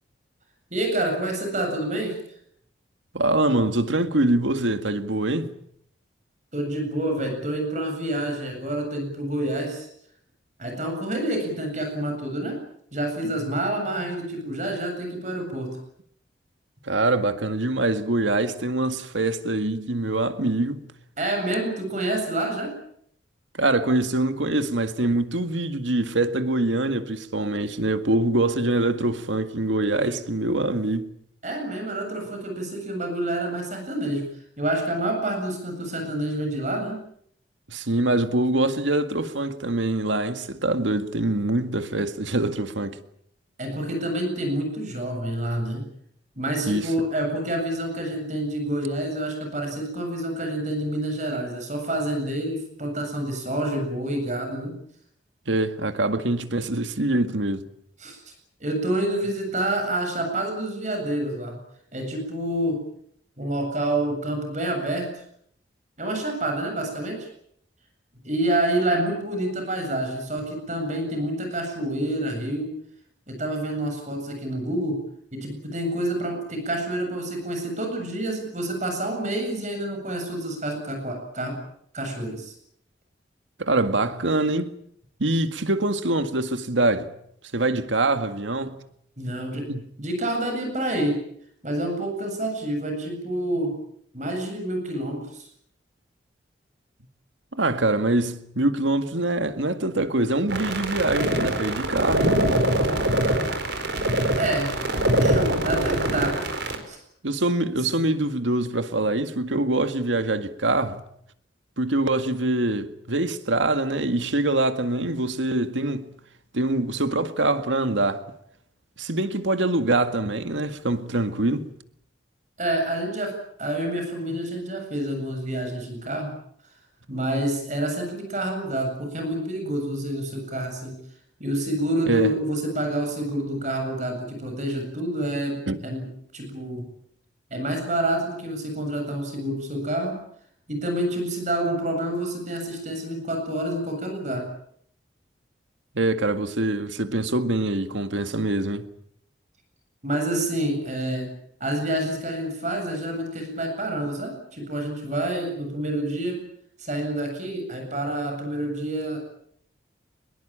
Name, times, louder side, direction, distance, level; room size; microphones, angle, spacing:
voice 1, 0.7-2.2 6.5-9.9 10.6-12.6 12.9-15.8 21.2-22.8 31.4-34.3 34.6-37.0 43.6-45.9 46.4-54.7 58.0-58.2 58.6-61.6 61.9-62.8 63.4-65.1 66.0-67.3 68.2-72.7 73.3-75.0 75.3-81.6 81.9-82.5 89.2-89.7 90.0-91.2 91.6-93.8 94.1-95.5 104.4-104.8 105.2-106.4 106.9-107.0 122.6-126.3 127.1-131.0 131.4-136.9 137.5-140.2 140.7-144.5 150.0-156.4 156.8-159.2, right 1 dB, 40° right, 7.7 m, -28 dB
voice 2, 3.1-5.5 16.9-20.9 23.6-31.1 37.7-43.0 46.7-46.9 55.5-57.7 83.6-84.7 85.2-87.1 87.5-88.8 89.7-89.9 97.5-102.4 107.2-111.0 111.8-116.1 116.5-118.2 119.0-121.7 132.1-132.3 135.7-135.8 146.0-148.9, right 2 dB, 90° right, 2.0 m, -24 dB
sound 1, 100.5-106.8, right 1 dB, 70° right, 4.7 m, -24 dB
24.0 x 22.0 x 8.9 m
head